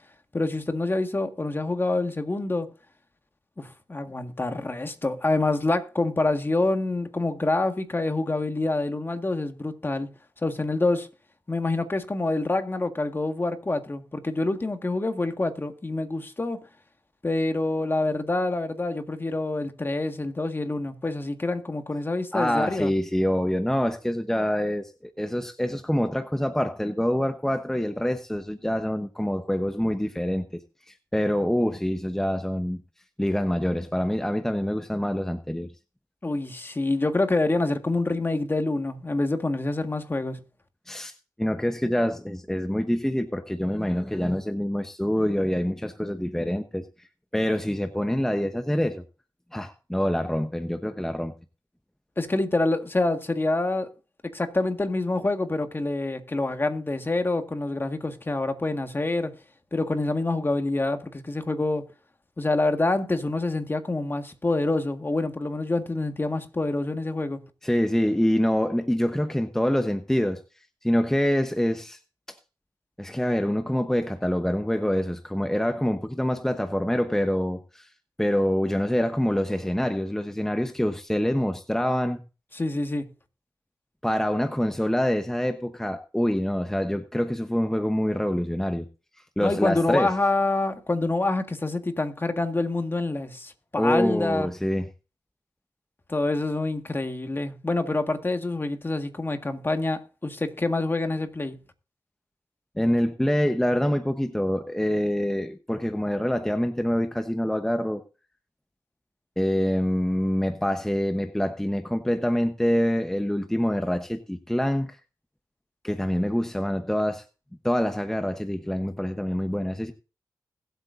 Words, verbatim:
Pero si usted no se ha visto o no se ha jugado el segundo, uf, aguanta resto. Además, la comparación como gráfica de jugabilidad del uno al dos es brutal. O sea, usted en el dos, me imagino que es como del Ragnarok al God of War cuatro, porque yo el último que jugué fue el cuatro y me gustó, pero la verdad, la verdad, yo prefiero el tres, el dos y el uno. Pues así que eran como con esa vista desde Ah, arriba. sí, sí, obvio. No, es que eso ya es, eso es, eso es como otra cosa aparte. El God of War cuatro y el resto, esos ya son como juegos muy diferentes. Pero, uh, sí, esos ya son ligas mayores. Para mí, a mí también me gustan más los anteriores. Uy, sí, yo creo que deberían hacer como un remake del uno en vez de ponerse a hacer más juegos. Sino que es que ya es, es- es muy difícil porque yo me imagino que ya no es el mismo estudio y hay muchas cosas diferentes. Pero si se ponen la diez a hacer eso, ¡ja! No, la rompen, yo creo que la rompen. Es que literal, o sea, sería exactamente el mismo juego, pero que, le, que lo hagan de cero, con los gráficos que ahora pueden hacer, pero con esa misma jugabilidad, porque es que ese juego, o sea, la verdad antes uno se sentía como más poderoso, o bueno, por lo menos yo antes me sentía más poderoso en ese juego. Sí, sí, y no, y yo creo que en todos los sentidos, sino que es, es, es que, a ver, uno cómo puede catalogar un juego de esos, como, era como un poquito más plataformero, pero, pero yo no sé, era como los escenarios, los escenarios que a usted les mostraban Sí, sí, sí. para una consola de esa época, uy, no, o sea, yo creo que eso fue un juego muy revolucionario. No, y Los, cuando las uno tres, baja, cuando uno baja que está ese titán cargando el mundo en la uh, espalda, sí. todo eso es muy increíble. Bueno, pero aparte de esos jueguitos así como de campaña, ¿usted qué más juega en ese Play? En el Play, la verdad, muy poquito, eh, porque como es relativamente nuevo y casi no lo agarro. Eh, me pasé, me platiné completamente el último de Ratchet y Clank, que también me gusta, mano. Todas, toda la saga de Ratchet y Clank me parece también muy buena. Ese sí.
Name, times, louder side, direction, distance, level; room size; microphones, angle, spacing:
voice 1, 0.3-2.7 3.6-10.1 10.4-11.1 11.5-16.6 17.2-22.9 36.2-40.4 52.2-53.9 54.3-59.3 59.7-61.8 62.4-67.4 82.5-83.1 89.4-94.5 96.1-101.6, left 2 dB, 30° left, 1.8 m, -26 dB
voice 2, 22.3-30.6 30.9-32.8 33.2-35.7 40.9-46.9 47.3-49.0 49.5-51.3 67.6-70.4 70.8-72.0 72.3-72.4 73.0-77.9 78.2-82.2 84.0-88.9 89.4-90.1 93.8-94.9 102.8-108.0 109.4-115.0 115.8-117.2 117.6-119.9, equal, 5° left, 1.0 m, -26 dB
21.0 x 8.2 x 2.6 m
cardioid pair, 60°, 7 cm